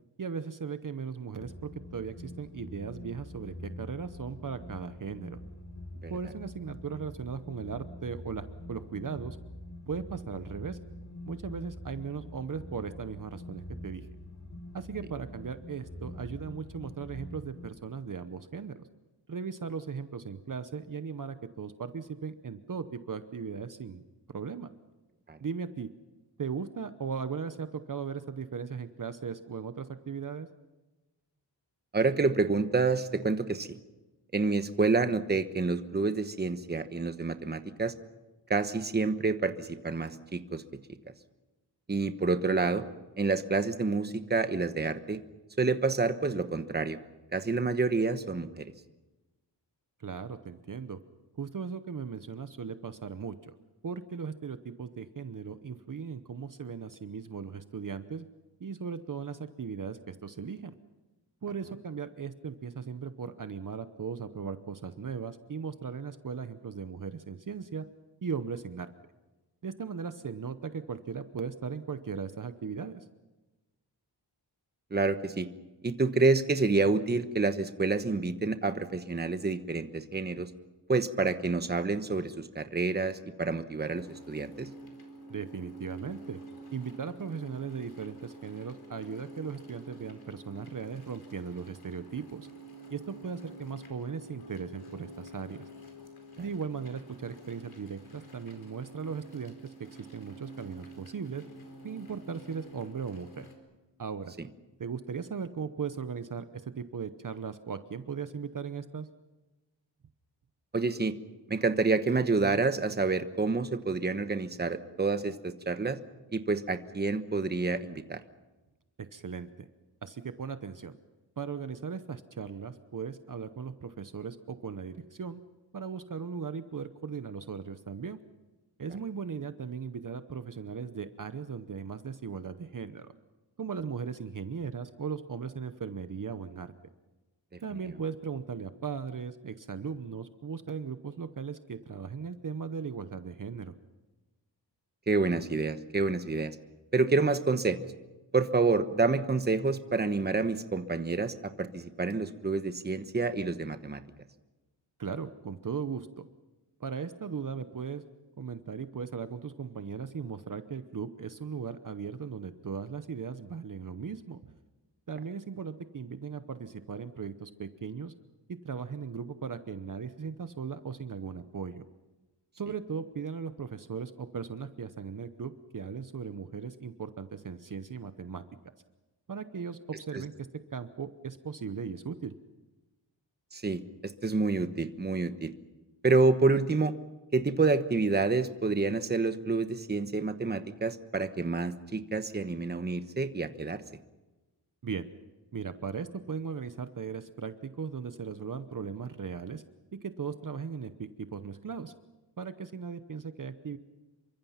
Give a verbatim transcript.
Y a veces se ve que hay menos mujeres porque todavía existen ideas viejas sobre qué carreras son para cada género. Por eso ¿verdad? en asignaturas relacionadas con el arte o, las- o los cuidados puede pasar al revés. Muchas veces hay menos hombres por estas mismas razones que te dije. Así que Sí. para cambiar esto, ayuda mucho mostrar ejemplos de personas de ambos géneros, revisar los ejemplos en clase y animar a que todos participen en todo tipo de actividades sin problema. Vale. Dime a ti, ¿te gusta o alguna vez se ha tocado ver estas diferencias en clases o en otras actividades? Ahora que lo preguntas, te cuento que sí. En mi escuela noté que en los clubes de ciencia y en los de matemáticas casi siempre participan más chicos que chicas. Y por otro lado, en las clases de música y las de arte suele pasar pues lo contrario. Casi la mayoría son mujeres. Claro, te entiendo. Justo eso que me mencionas suele pasar mucho, porque los estereotipos de género influyen en cómo se ven a sí mismos los estudiantes y sobre todo en las actividades que estos eligen. Por eso Ajá. cambiar esto empieza siempre por animar a todos a probar cosas nuevas y mostrar en la escuela ejemplos de mujeres en ciencia y hombres en arte. De esta manera se nota que cualquiera puede estar en cualquiera de estas actividades. Claro que sí. ¿Y tú crees que sería útil que las escuelas inviten a profesionales de diferentes géneros, pues para que nos hablen sobre sus carreras y para motivar a los estudiantes? Definitivamente. Invitar a profesionales de diferentes géneros ayuda a que los estudiantes vean personas reales rompiendo los estereotipos, y esto puede hacer que más jóvenes se interesen por estas áreas. De Claro. igual manera, escuchar experiencias directas también muestra a los estudiantes que existen muchos caminos posibles, sin importar si eres hombre o mujer. Ahora, Sí. ¿te gustaría saber cómo puedes organizar este tipo de charlas o a quién podrías invitar en estas? Oye, sí, me encantaría que me ayudaras a saber cómo se podrían organizar todas estas charlas y pues a quién podría invitar. Excelente. Así que pon atención. Para organizar estas charlas, puedes hablar con los profesores o con la dirección para buscar un lugar y poder coordinar los horarios también. Es muy Vale, buena idea también invitar a profesionales de áreas donde hay más desigualdad de género, como las mujeres ingenieras o los hombres en enfermería o en arte. También puedes definitivamente. preguntarle a padres, exalumnos o buscar en grupos locales que trabajen el tema de la igualdad de género. Qué buenas ideas, qué buenas ideas. Pero quiero más consejos. Por favor, dame consejos para animar a mis compañeras a participar en los clubes de ciencia y los de matemáticas. Claro, con todo gusto. Para esta duda me puedes comentar y puedes hablar con tus compañeras y mostrar que el club es un lugar abierto en donde todas las ideas valen lo mismo. También es importante que inviten a participar en proyectos pequeños y trabajen en grupo para que nadie se sienta sola o sin algún apoyo. Sobre Sí. todo, piden a los profesores o personas que ya están en el club que hablen sobre mujeres importantes en ciencia y matemáticas, para que ellos Esto observen que es este campo es posible y es útil. Sí, esto es muy útil, muy útil. Pero por último, ¿qué tipo de actividades podrían hacer los clubes de ciencia y matemáticas para que más chicas se animen a unirse y a quedarse? Bien, mira, para esto pueden organizar talleres prácticos donde se resuelvan problemas reales y que todos trabajen en epi- equipos mezclados, para que así nadie piense que hay actividades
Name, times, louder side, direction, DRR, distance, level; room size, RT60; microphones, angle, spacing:
voice 1, 0.2-5.4 6.1-9.4 9.9-10.8 11.3-14.1 14.7-18.9 19.3-24.0 24.3-24.7 25.4-25.9 26.4-30.5 50.0-51.0 51.4-53.5 53.8-58.3 58.6-60.7 61.4-67.8 68.2-68.9 69.6-73.1 85.3-86.4 86.7-92.5 92.9-95.7 96.4-101.4 101.8-103.5 104.0-104.3 104.8-109.1 119.1-119.7 120.0-120.9 121.4-125.4 125.7-128.2 128.8-133.1 133.6-136.7 137.6-143.7 155.0-156.3 156.8-158.0 158.4-164.5 165.1-168.1 168.5-171.8 172.6-178.4 179.3-182.3 194.8-195.1 195.5-199.6 200.0-201.9 202.4-203.8, right 6 dB, 45° right, 11 dB, 0.9 m, -38 dB
double proc phone, 1.4-17.7, left 1 dB, 40° left, 2.5 m, -45 dB
voice 2, 31.9-33.8 34.3-37.9 38.5-40.6 41.9-42.8 43.2-45.2 45.6-47.0 47.3-48.6 74.9-75.5 75.8-80.5 80.9-84.7 110.7-111.1 111.5-116.0 116.3-118.2 145.1-146.5 146.9-147.8 148.3-154.0 180.1-180.2 183.5-185.5 186.0-186.9 187.3-193.8, right 3 dB, 20° right, 10 dB, 1.1 m, -28 dB
sound 1, 83.8-103.6, right 2 dB, 55° left, 4.4 m, -49 dB
28.0 x 24.0 x 5.8 m, 1.1 s
wide cardioid pair, 145°, 44 cm